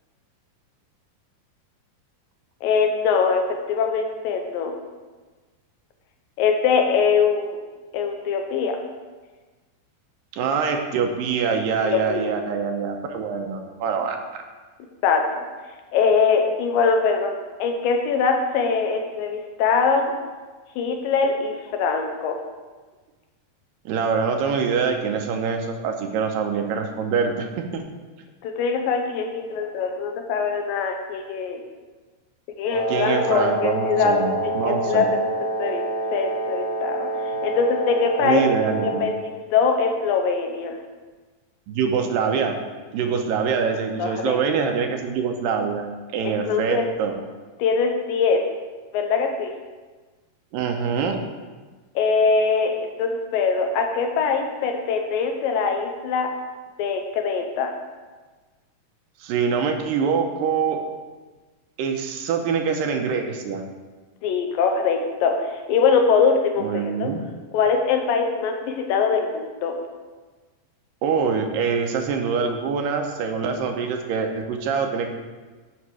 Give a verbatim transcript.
Eh, no, efectivamente no. Es de Eu- Etiopía. Ah, Etiopía, ya, ya, ya, Etiopía. ya, ya, ya. Pero bueno, bueno, bueno. Exacto. Eh, y bueno, perdón, ¿en qué ciudad se entrevistaron Hitler y Franco? La verdad no tengo ni idea de quiénes son esos, así que no sabría qué responderte. Tú tienes que saber quién es Hitler, pero tú no te sabes de nada quién es, de quién es ¿Quién es Franco, en Franco? qué No sé, ciudad, en qué no sé. ciudad se, entrevi- se entrevistaron. Entonces, ¿de qué Ni país se idea. independizó Eslovenia? Yugoslavia. Yugoslavia, desde que hizo Eslovenia, se Correcto. tiene que ser Yugoslavia. En Entonces, efecto. tienes diez, ¿verdad que sí? Ujú. Eh, entonces, Pedro, ¿a qué país pertenece la isla de Creta? Si no me equivoco, eso tiene que ser en Grecia. Sí, correcto. Y bueno, por último, Pedro, Bueno. ¿cuál es el país más visitado del mundo? Uy, esa sin duda alguna, según las noticias que he escuchado, tiene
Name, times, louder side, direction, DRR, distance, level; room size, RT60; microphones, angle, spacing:
voice 1, 2.6-4.8 6.4-7.6 7.9-8.8 11.9-12.3 15.0-15.5 15.9-20.1 20.8-22.4 28.4-31.6 32.6-35.0 35.6-35.8 36.1-37.1 37.4-38.4 38.8-40.8 44.0-44.4 46.2-46.8 47.6-48.4 48.9-49.5 52.0-56.3 56.8-57.7 64.2-67.1 67.5-69.7, left 5 dB, 80° left, 4 dB, 2.4 m, -22 dB
voice 2, 10.4-14.2 23.9-27.9 32.9-35.1 37.3-37.4 38.2-39.1 41.7-42.6 42.9-45.8 46.1-47.1 50.5-51.2 59.2-60.8 61.8-63.6 66.6-67.2 71.0-75.1, right 6 dB, 75° right, 4 dB, 2.3 m, -24 dB
Wind instrument woodwind instrument, 32.7-39.1, right 1 dB, 55° left, 1.9 m, -27 dB
10.0 x 5.1 x 4.7 m, 1.3 s
omnidirectional pair, 4.1 m